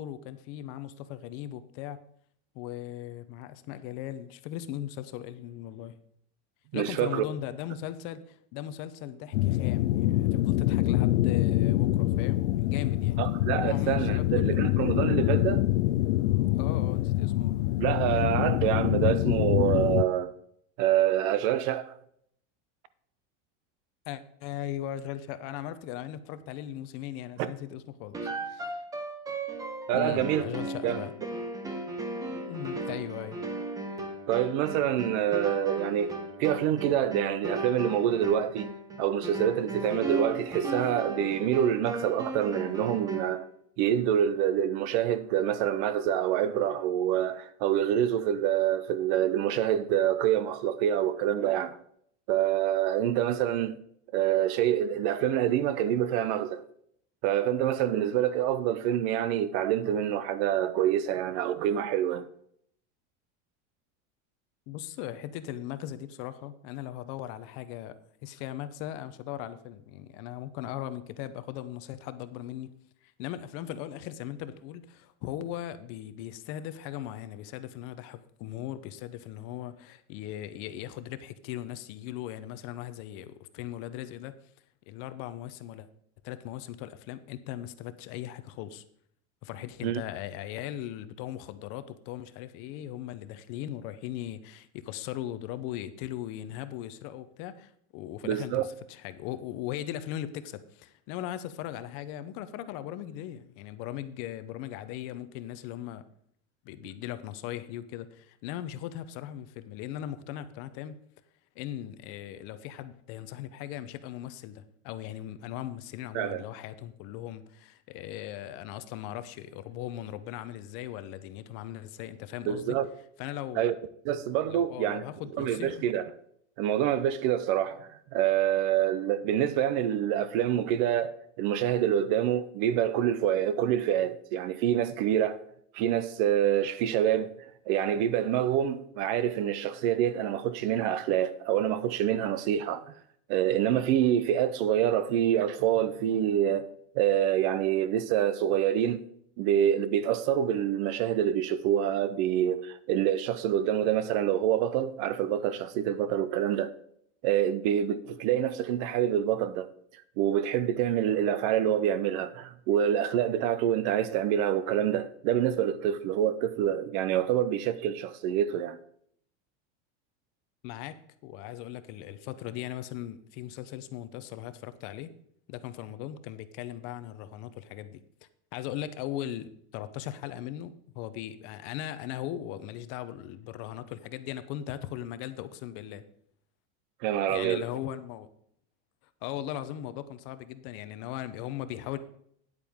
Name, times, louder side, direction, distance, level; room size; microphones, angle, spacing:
voice 1, 0.0-2.0 2.5-6.0 6.7-13.2 13.6-14.7 16.6-17.6 24.1-28.8 29.9-31.1 32.5-33.4 64.7-67.9 68.2-72.7 73.0-84.4 84.9-85.9 86.2-88.8 89.4-106.0 106.6-111.0 111.6-122.8 123.2-123.7 124.5-125.8 170.6-171.0 171.2-175.1 175.5-178.0 178.5-186.0 187.3-188.3 189.2-192.0, left 12 dB, 40° left, 0.6 m, -38 dB
voice 2, 6.7-7.2 13.2-15.6 17.8-20.3 20.8-22.0 27.4-27.5 29.9-30.4 30.8-31.0 34.3-36.1 36.4-38.7 39.0-43.4 43.8-51.8 52.3-53.7 54.1-56.6 57.2-62.3 89.8-90.0 98.2-98.7 116.1-116.4 122.5-122.9 123.6-123.7 124.0-125.0 125.4-126.1 126.6-135.4 135.7-142.9 143.3-146.7 146.9-149.0 149.4-156.7 157.2-159.7 160.2-168.8 187.0-187.6, right 10 dB, 45° right, 0.5 m, -26 dB
sound 1, 9.3-20.0, left 15 dB, 85° left, 0.5 m, -25 dB
sound 2, 28.1-43.4, right 2 dB, 10° right, 0.8 m, -36 dB
9.7 x 8.6 x 3.5 m
supercardioid pair, 165°, 34 cm